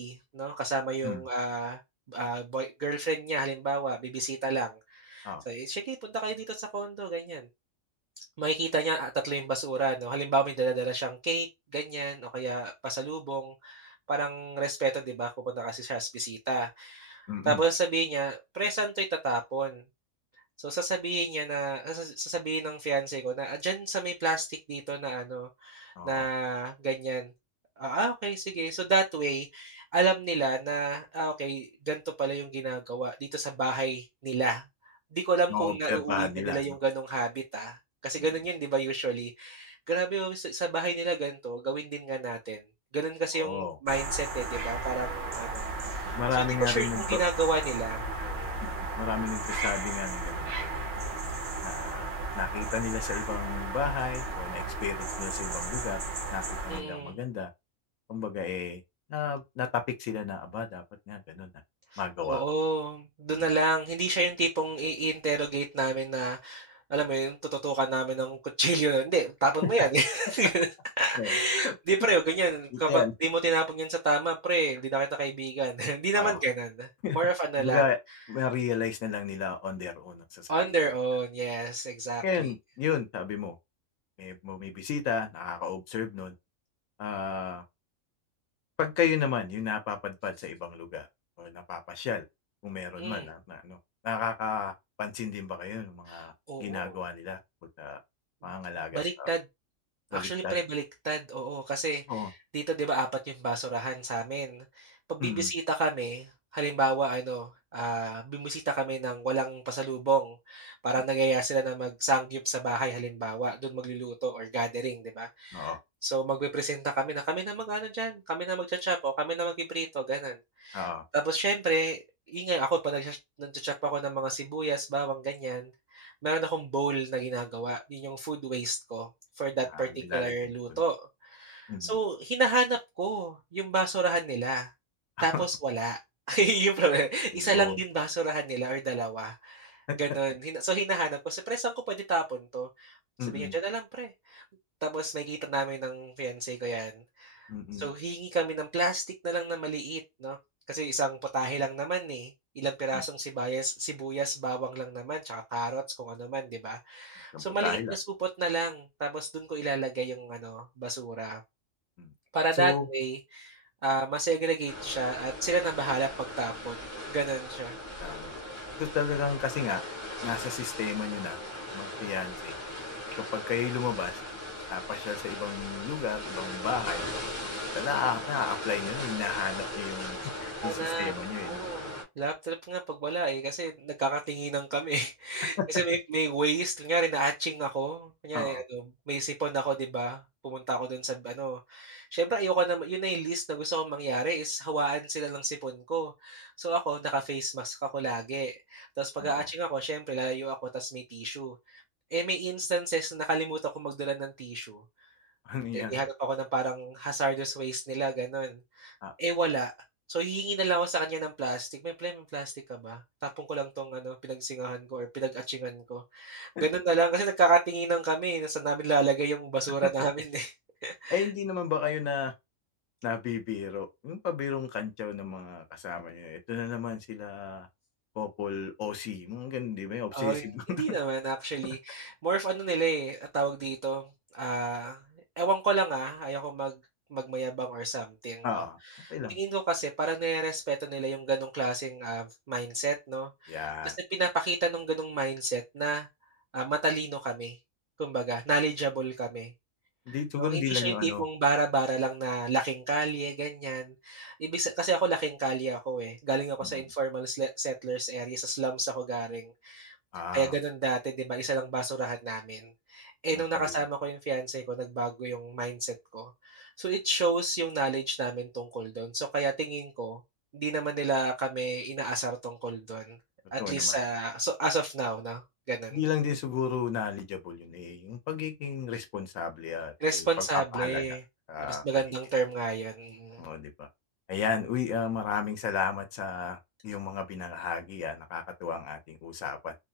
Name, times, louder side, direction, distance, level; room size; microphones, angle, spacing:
voice 1, 0.0-1.8 2.1-7.5 8.2-19.8 20.6-27.3 27.8-34.6 35.1-42.6 42.9-46.2 46.6-48.6 56.7-57.2 61.9-70.7 71.0-76.9 77.1-77.8 80.5-82.5 93.0-93.3 96.1-97.0 98.4-98.5 98.9-99.4 100.1-115.8 116.0-120.9 121.1-122.0 122.3-129.1 129.4-134.7 135.2-136.0 136.3-143.0 143.3-144.4 144.8-150.4 150.7-161.4 162.3-166.8 167.1-167.8 180.6-201.8 202.1-204.8 205.7-209.7 210.1-220.5 220.8-221.3 230.1-230.4 230.8-235.0 235.4-236.8 237.1-238.5 239.0-246.1 246.5-247.6 248.0-249.5 250.1-259.9 260.3-270.2 270.5-273.2 273.5-276.0 280.0-281.2 281.6-283.4, right 3 dB, 70° right, 0.4 m, -30 dB
voice 2, 17.3-17.6 26.0-26.3 35.5-36.8 38.2-38.4 43.3-43.8 46.1-47.2 48.8-50.9 51.6-56.0 56.3-57.5 58.1-58.8 59.1-61.5 62.0-62.4 63.3-63.5 69.6-69.7 71.2-71.7 72.7-73.1 76.2-76.4 77.0-77.2 77.6-78.0 78.3-80.9 82.2-83.6 84.2-86.3 87.0-87.6 88.8-91.1 91.4-92.2 92.6-93.8 94.0-94.7 95.0-96.3 96.6-97.4 97.8-98.0 98.4-99.3 100.1-100.6 102.1-102.3 105.2-105.5 115.5-115.8 120.7-121.0 129.7-130.8 131.7-131.9 135.3-135.5 137.3-137.8 139.9-140.0 143.2-143.5 147.5-147.9 152.9-153.0 157.3-157.9 162.0-162.1 162.5-162.9 168.0-168.3 168.8-169.8 170.2-171.4 171.7-172.6 173.3-174.2 174.7-177.0 177.7-181.7 185.6-185.7 188.3-188.6 199.2-199.5 205.5-205.9 209.0-209.1 216.6-216.7 219.8-219.9 221.1-222.3 223.0-227.7 228.2-231.0 238.4-238.8 239.1-239.4 243.5-244.0 250.1-251.2 256.6-256.9 260.1-260.5 263.3-263.8 273.6-274.0 275.9-280.3 280.5-281.2 281.5-282.0 283.4-283.9 284.3-286.6 286.8-289.7, left 7 dB, 80° left, 1.0 m, -33 dB
sound 1, 43.9-56.8, right 3 dB, 55° right, 1.0 m, -34 dB
sound 2, 164.7-182.0, left 1 dB, 20° left, 1.2 m, -38 dB
2.7 x 2.3 x 2.7 m
omnidirectional pair, 1.4 m